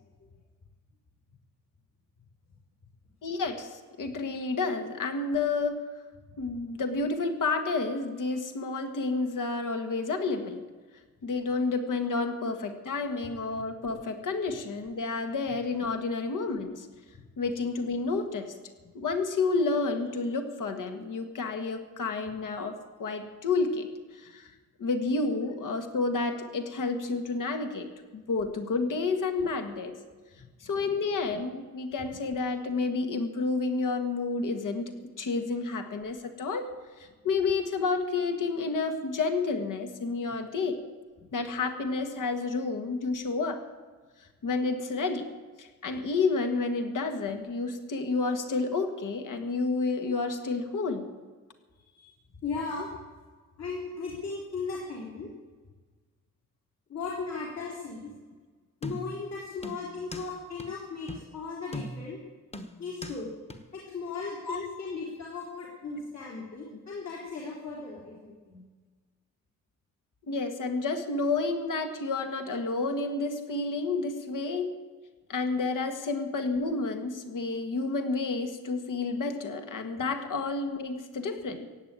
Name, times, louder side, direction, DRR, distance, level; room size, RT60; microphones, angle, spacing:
voice 1, 3.2-5.8 6.4-10.6 11.2-16.9 17.4-18.5 18.9-23.9 24.1-24.5 24.8-27.9 28.1-29.9 30.6-34.9 35.2-36.7 37.0-40.8 41.3-43.6 44.4-45.3 45.6-51.1 64.5-64.6 70.3-74.7 75.3-81.7, left 3 dB, 75° left, 6 dB, 1.9 m, -30 dB
voice 2, 52.4-52.9 53.6-55.3 56.9-58.1 58.8-62.2 62.8-63.3 63.7-68.6, left 4 dB, 55° left, -5 dB, 3.4 m, -37 dB
sound 1, 58.8-59.3 59.6-60.3 60.6-60.7 61.1-61.3 61.7-62.2 62.5-63.2 63.5-63.6, left 1 dB, 20° left, 1.2 m, -39 dB
16.0 x 8.7 x 9.0 m, 1.4 s
wide cardioid pair, 145°, 32 cm